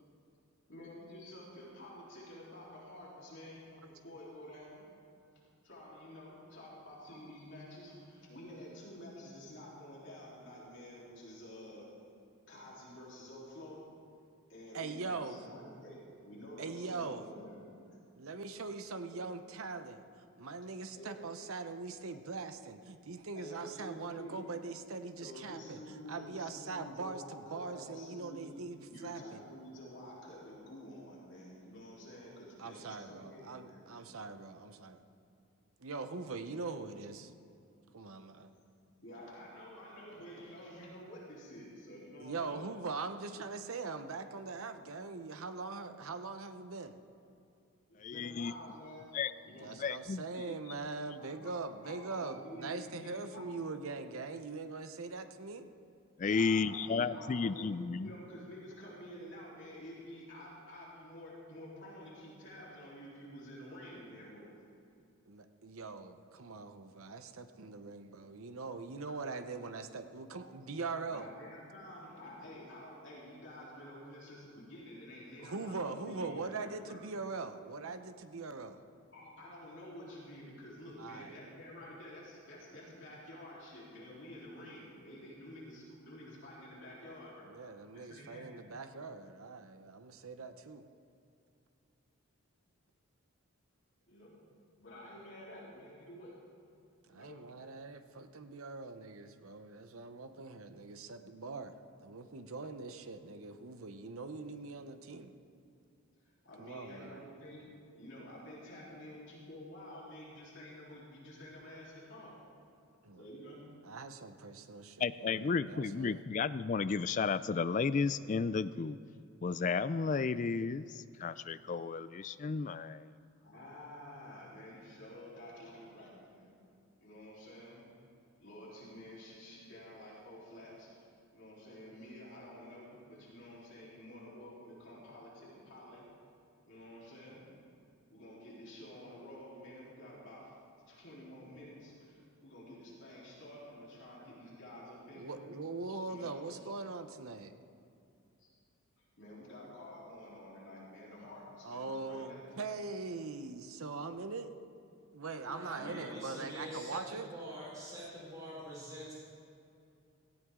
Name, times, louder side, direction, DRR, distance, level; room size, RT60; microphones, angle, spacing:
voice 1, 0.7-4.8 5.6-11.9 12.5-13.9 14.5-18.0 19.1-19.3 20.9-21.1 23.3-24.4 25.2-28.5 28.9-34.0 39.0-42.7 47.9-49.1 49.5-49.8 51.2-51.5 51.8-53.4 56.1-57.7 58.0-64.5 71.1-77.0 79.1-87.5 87.9-88.4 94.1-94.4 94.8-96.3 97.1-97.4 106.4-107.7 107.9-112.4 113.2-113.6 123.4-126.5 127.0-127.8 128.4-131.1 131.3-136.1 136.7-137.4 138.1-140.5 140.9-145.4 146.1-146.6 148.4-148.5 149.2-152.5 155.8-156.1, left 1 dB, 55° left, -6 dB, 3.7 m, -50 dB
voice 2, 14.7-15.4 16.6-17.2 18.2-20.0 20.4-25.8 26.1-29.4 32.6-35.0 35.8-37.3 37.9-38.5 42.2-47.0 49.5-55.6 65.3-71.3 75.4-78.8 81.0-81.3 87.5-90.8 97.1-101.7 102.0-105.3 106.6-107.2 113.0-113.2 113.8-116.2 145.1-147.5 151.6-154.5 155.1-157.3, right 4 dB, 75° right, 9 dB, 0.8 m, -42 dB
voice 3, 48.0-48.5 49.1-49.3 49.8-50.2 56.2-58.1 115.0-119.0 119.4-123.1, left 5 dB, 35° left, 15 dB, 0.3 m, -33 dB
voice 4, 155.4-159.1, equal, 15° right, -8 dB, 4.5 m, -45 dB
17.0 x 15.5 x 3.8 m, 2.5 s
head